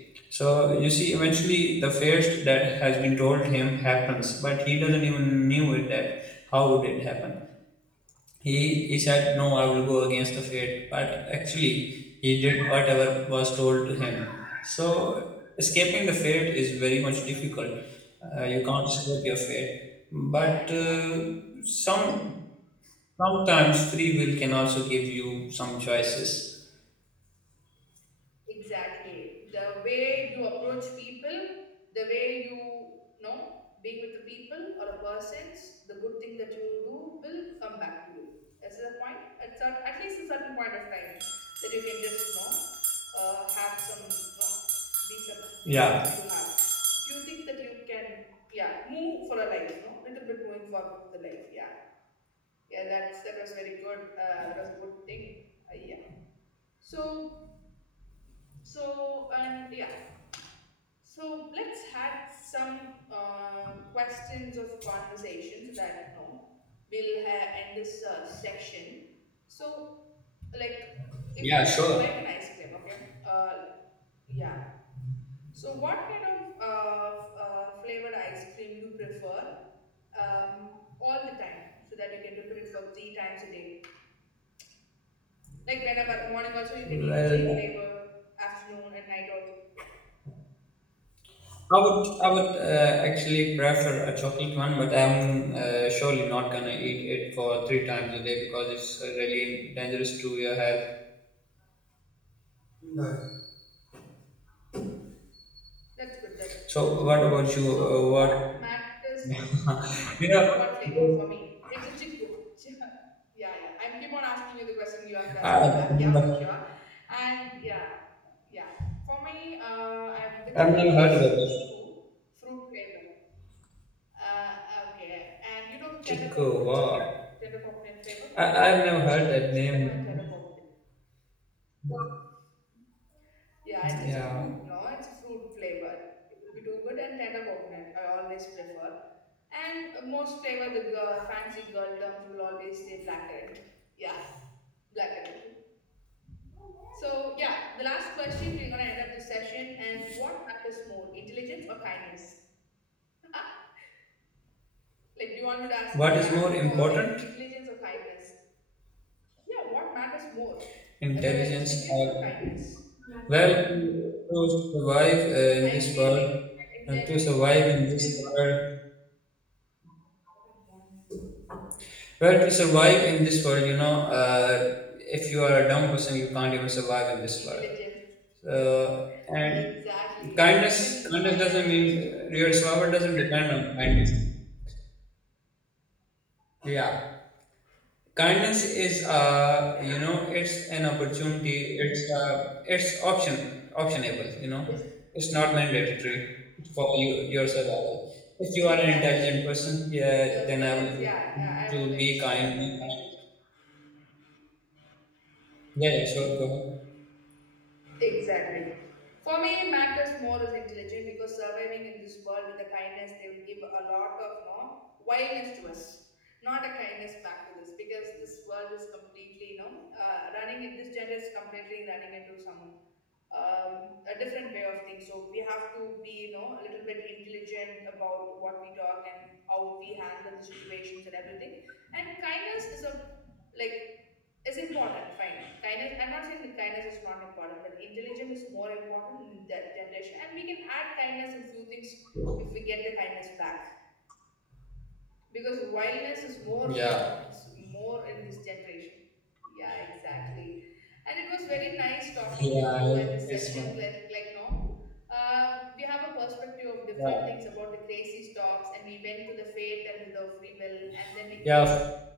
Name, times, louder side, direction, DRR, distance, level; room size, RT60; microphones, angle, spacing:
voice 1, 0.3-7.3 8.4-15.2 15.6-17.9 18.2-19.7 20.1-22.2 23.2-26.4 45.6-46.0 71.2-72.0 74.3-74.4 75.0-75.1 86.9-87.6 91.7-100.8 102.8-103.5 103.9-104.0 104.7-104.9 106.7-108.3 109.2-110.6 110.9-111.1 111.7-111.8 115.4-116.2 120.5-121.6 126.1-127.0 128.3-130.2 131.8-132.0 133.8-134.4 146.8-147.0 155.9-157.1 161.0-162.1 162.4-162.5 163.0-166.3 166.9-168.6 170.7-174.7 175.0-177.6 178.4-179.0 179.3-179.6 180.4-184.2 186.6-187.0 188.2-193.4 193.7-194.6 195.1-196.2 196.8-198.0 198.4-201.1 201.4-202.9 205.7-206.6 238.0-238.2 242.1-242.3 246.6-247.0 252.4-253.7 257.0-257.2 261.4-261.7, equal, 5° left, -2 dB, 4.7 m, -25 dB
voice 2, 17.1-17.4 20.3-21.2 28.5-31.5 31.9-32.9 33.2-38.3 38.6-42.6 43.1-44.5 45.0-46.6 47.0-48.2 48.5-51.8 52.7-55.3 55.7-56.0 56.8-57.3 58.6-60.0 60.3-60.5 61.1-66.4 66.9-69.0 69.5-69.9 70.5-70.9 71.4-73.6 74.3-74.6 75.5-79.6 80.1-80.7 81.0-83.9 85.7-88.1 88.4-89.9 106.0-107.2 107.7-109.3 110.5-111.4 111.7-113.0 113.3-121.1 121.7-121.9 122.4-123.0 124.1-126.7 127.4-128.3 129.7-130.6 133.6-136.0 136.4-139.0 139.5-143.5 144.0-144.3 144.9-145.5 147.0-152.3 153.3-153.9 155.2-158.3 159.5-160.6 161.1-162.8 165.6-166.3 166.6-168.3 177.4-178.0 179.1-180.4 180.7-182.3 187.7-187.8 189.5-190.1 194.7-194.9 198.6-199.4 200.3-203.1 203.5-204.9 205.2-214.7 215.0-222.7 223.3-233.8 234.4-242.0 242.4-243.8 245.3-249.0 249.4-254.6 255.1-261.8, left 2 dB, 75° left, 0 dB, 5.9 m, -36 dB
sound 1, 39.4-39.5 41.0-47.3, right 5 dB, 50° right, 7.5 m, -33 dB
22.5 x 21.5 x 2.8 m, 0.82 s
head